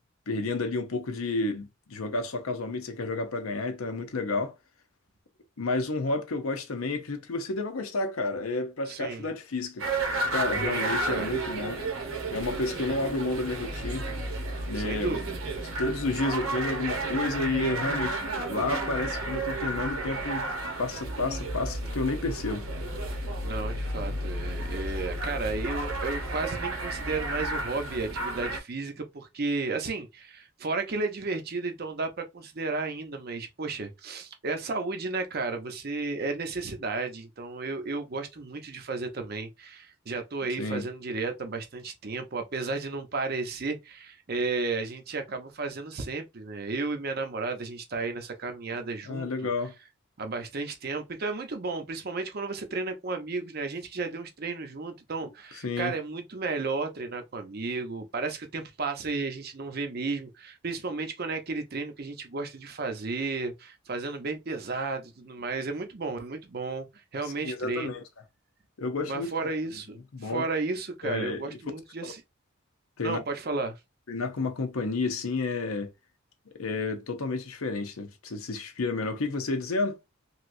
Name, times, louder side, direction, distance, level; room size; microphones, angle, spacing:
voice 1, 0.3-4.5 5.6-9.9 10.3-11.8 12.3-14.1 14.7-15.2 15.8-18.2 18.5-20.5 20.8-22.7 40.6-40.8 49.1-49.7 55.6-55.9 67.4-68.0 68.8-69.5 70.1-70.5 71.0-71.4 72.0-72.1 73.0-73.2 74.1-75.9 76.6-80.0, left 3 dB, 90° left, 0.7 m, -30 dB
voice 2, 8.9-9.3 10.5-11.4 14.7-15.3 23.1-49.5 50.2-66.9 67.1-67.9 69.1-72.2 73.0-73.8, right 3 dB, 45° right, 0.6 m, -33 dB
sound 1, 9.8-28.6, right 2 dB, 80° right, 0.9 m, -32 dB
3.1 x 2.8 x 2.5 m
head